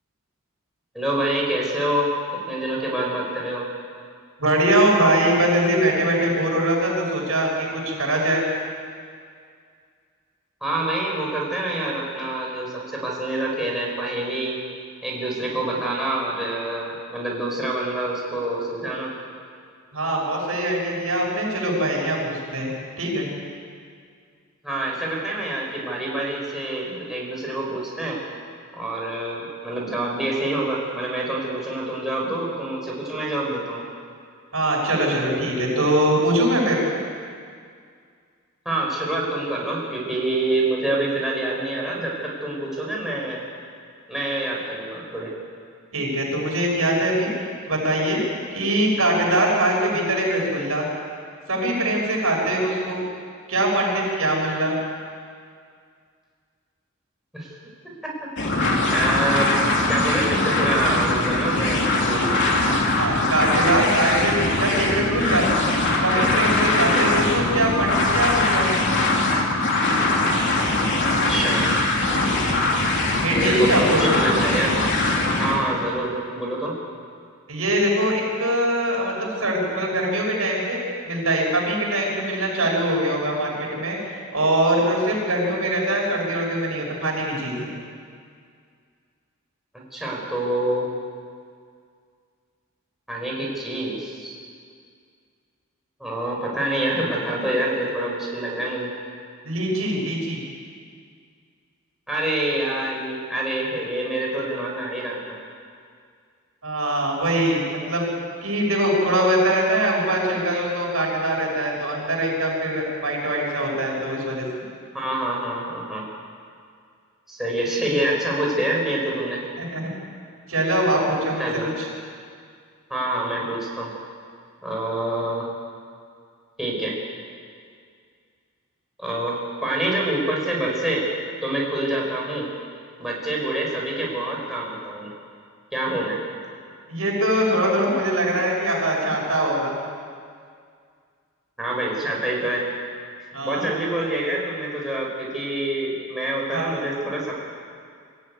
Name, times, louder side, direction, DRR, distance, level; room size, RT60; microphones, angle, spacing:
voice 1, 0.9-3.7 10.6-14.6 15.0-19.1 24.6-28.2 28.7-33.8 38.6-43.4 44.1-45.3 57.3-57.6 58.0-58.1 58.9-59.5 59.9-62.4 66.8-67.0 71.3-71.7 73.3-74.8 75.4-76.7 89.9-90.9 93.1-94.3 96.0-98.9 102.1-105.4 114.9-116.1 117.3-119.4 121.4-121.7 122.9-123.9 124.6-125.5 126.6-126.9 129.0-131.1 131.4-132.5 133.0-135.1 135.7-136.2 141.6-142.6 143.4-147.3, right 1 dB, ahead, -4 dB, 4.8 m, -26 dB
voice 2, 4.4-8.4 19.9-22.7 23.0-23.2 34.5-36.8 45.9-47.3 47.7-48.2 48.5-50.9 51.5-53.0 53.5-54.7 63.0-65.5 66.0-68.7 73.2-74.1 77.5-84.0 84.3-87.6 99.4-100.4 106.6-108.0 108.4-114.5 119.6-119.9 120.5-121.4 121.8-121.9 136.9-139.8 143.3-143.6 146.5-146.8, right 1 dB, 80° right, -2 dB, 6.2 m, -22 dB
sound 1, 58.4-75.6, left 2 dB, 60° left, 3.1 m, -21 dB
24.5 x 14.0 x 9.5 m, 2.2 s
head